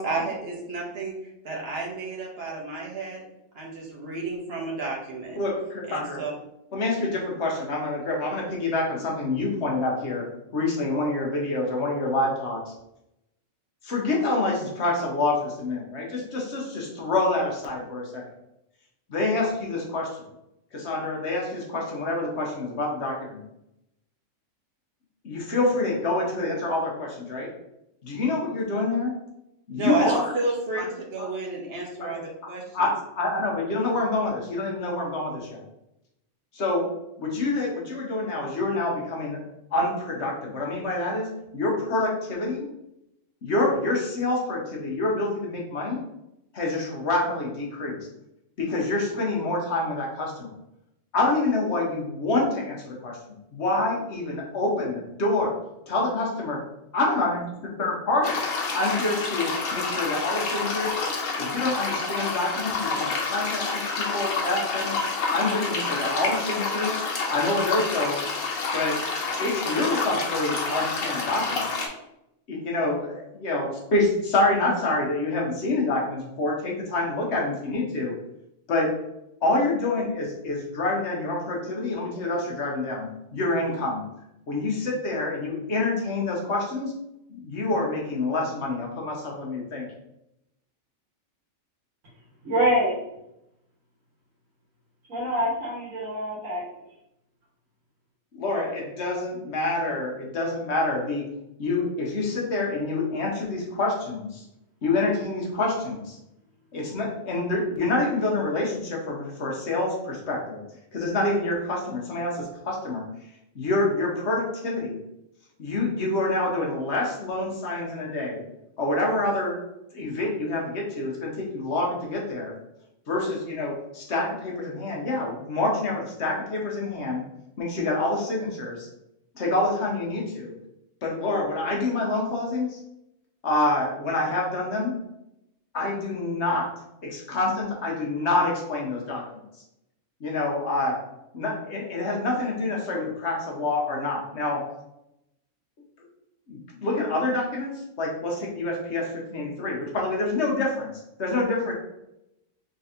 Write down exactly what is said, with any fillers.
I it's nothing that I made up out of my head. I'm just reading from a document. Look, and so, let me ask you a different question. I'm going to I'm going to piggyback on something you pointed out here recently in one of your videos or one of your live talks. Forget the unlicensed products of law for just a minute, right? Just, just, just, just throw that aside for a second. They ask you this question, Cassandra. They ask you this question, whatever the question is about the document. You feel free to go into it and answer all their questions, right? Do you know what you're doing there? No, you I don't are, feel free to go in and answer all the questions. I, I know, but you don't know where I'm going with this. You don't even know where I'm going with this yet. So what you did, what you were doing now is you're now becoming unproductive. What I mean by that is your productivity, your your sales productivity, your ability to make money has just rapidly decreased because you're spending more time with that customer. I don't even know why you want to answer the question. Why even open the door? Tell the customer, I'm not an interested third party. I'm here to make sure that all the signatures, if you don't understand the document, you can contact these people, ask them. I'm here to make sure that all the signatures, I know where those go, but it's your responsibility to understand the document. You know, you know, sorry, not sorry that you haven't seen the documents before. Take the time to look at them if you need to. But all you're doing is, is driving down your own productivity. And let me tell you what else you're driving down, your income. When you sit there and you entertain those questions, you are making less money. I'll put myself on mute. Thank you. Greg, when the last time you did a loan package? Laura, it doesn't matter. It doesn't matter. The you if you sit there and you answer these questions, you entertain these questions. It's not, and you're not even building a relationship for for a sales perspective because it's not even your customer. It's somebody else's customer. Your your productivity. You you are now doing less loan signings in a day or whatever other event you have to get to. It's going to take you longer to get there versus, you know, stack of papers in hand. Yeah, march in there with a stack of papers in hand. Make sure you got all the signatures. Take all the time you need to. But Laura, when I do my loan closings, uh, when I have done them, I do not, Constance, I do not explain those documents. You know, uh, not, it, it has nothing to do necessarily with the practice of law or not. Now, look at other documents, like let's take the U S P S fifteen eighty-three, which by the way, there's no difference. There's no difference.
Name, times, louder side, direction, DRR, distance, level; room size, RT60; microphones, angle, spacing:
voice 1, 0.0-3.2 3.5-5.4 5.9-6.3 29.7-32.2 32.5-32.9, right 3 dB, 55° right, -3 dB, 1.0 m, -31 dB
voice 2, 5.4-6.2 6.7-12.7 13.8-18.3 19.1-20.2 20.7-23.4 25.2-27.5 28.0-29.1 29.7-30.3 30.8-30.9 31.2-31.3 32.0-32.2 32.7-35.6 36.5-39.4 39.7-42.7 43.4-46.0 46.5-48.0 48.6-50.5 51.1-53.2 53.5-55.5 55.9-56.6 56.9-58.4 58.7-60.9 61.4-64.9 65.3-67.0 67.3-68.2 68.7-69.0 69.4-71.7 72.5-78.1 78.7-79.0 79.4-84.0 84.5-86.9 87.3-89.9 98.3-104.4 104.8-106.2 106.7-110.6 110.9-113.0 113.5-115.0 115.6-118.4 118.8-119.6 119.9-122.5 123.1-127.2 127.6-128.9 129.3-130.5 131.0-132.8 133.4-134.9 135.7-136.7 137.0-139.4 140.2-141.0 141.3-144.7 146.5-151.7, left 2 dB, 60° left, -1 dB, 1.1 m, -27 dB
sound 1, 58.2-71.9, left 4 dB, 75° left, 1.2 m, -28 dB
voice 3, 92.4-93.0 95.1-96.6, equal, 75° right, -4 dB, 1.6 m, -25 dB
3.8 x 3.3 x 2.7 m, 0.84 s
omnidirectional pair, 1.4 m